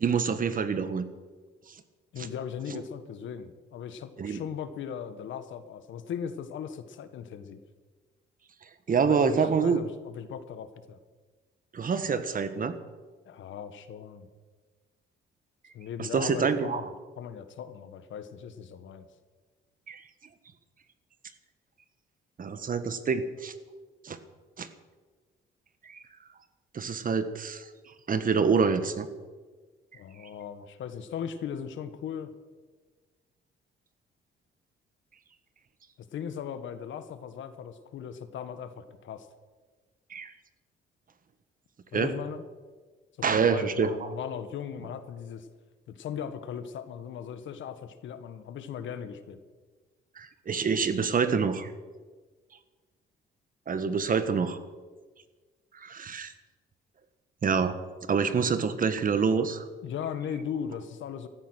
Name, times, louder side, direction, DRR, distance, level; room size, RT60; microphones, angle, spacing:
voice 1, 0.0-1.0 4.2-4.4 8.9-9.8 11.7-12.7 16.1-16.9 19.9-20.0 22.4-23.5 24.0-24.2 24.6-24.7 25.9-26.0 26.7-27.6 28.1-29.1 40.1-40.3 41.9-42.1 43.2-44.1 50.2-51.7 53.7-54.6 55.8-56.3 57.4-57.8 58.1-59.6, right 5 dB, 45° right, 11 dB, 1.5 m, -26 dB
voice 2, 2.1-7.6 9.0-11.0 13.2-14.3 15.7-19.1 29.9-32.3 36.0-39.3 41.9-42.4 43.2-45.5 45.9-49.4 59.8-61.3, left 8 dB, 75° left, 11 dB, 1.4 m, -38 dB
15.0 x 13.5 x 6.3 m, 1.4 s
cardioid pair, 90°, 20 cm